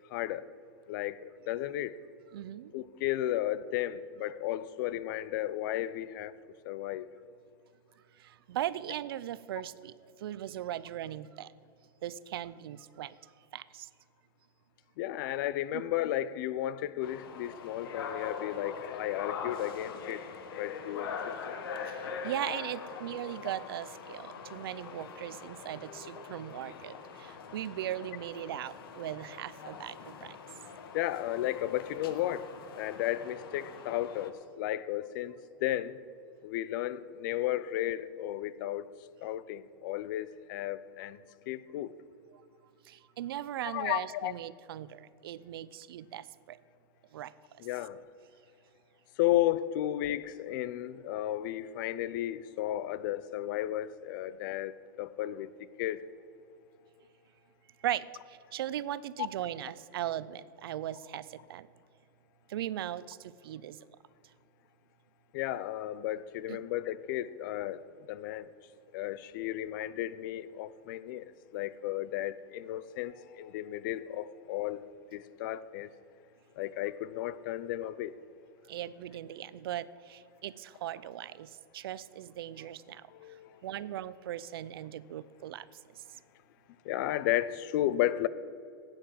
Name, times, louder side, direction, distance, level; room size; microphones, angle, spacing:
voice 1, 0.1-0.5 0.9-2.0 2.7-6.3 6.6-7.1 15.0-20.2 20.6-21.6 30.9-36.0 36.4-38.9 39.2-41.2 41.5-42.0 43.7-44.3 47.6-48.0 49.2-56.0 65.3-68.5 68.9-71.2 71.5-74.8 75.1-75.9 76.6-78.1 83.1-83.6 86.8-88.3, left 13 dB, 60° left, 0.6 m, -34 dB
voice 2, 2.3-2.7 8.1-11.5 12.0-13.9 15.7-15.8 21.8-30.4 42.3-42.4 42.8-46.6 47.1-47.6 57.8-61.7 62.5-63.9 66.5-66.6 78.7-86.0, right 12 dB, 80° right, 0.5 m, -39 dB
sound 1, 17.0-34.3, left 6 dB, 80° left, 1.5 m, -43 dB
12.5 x 9.0 x 7.5 m
supercardioid pair, 140°, 12 cm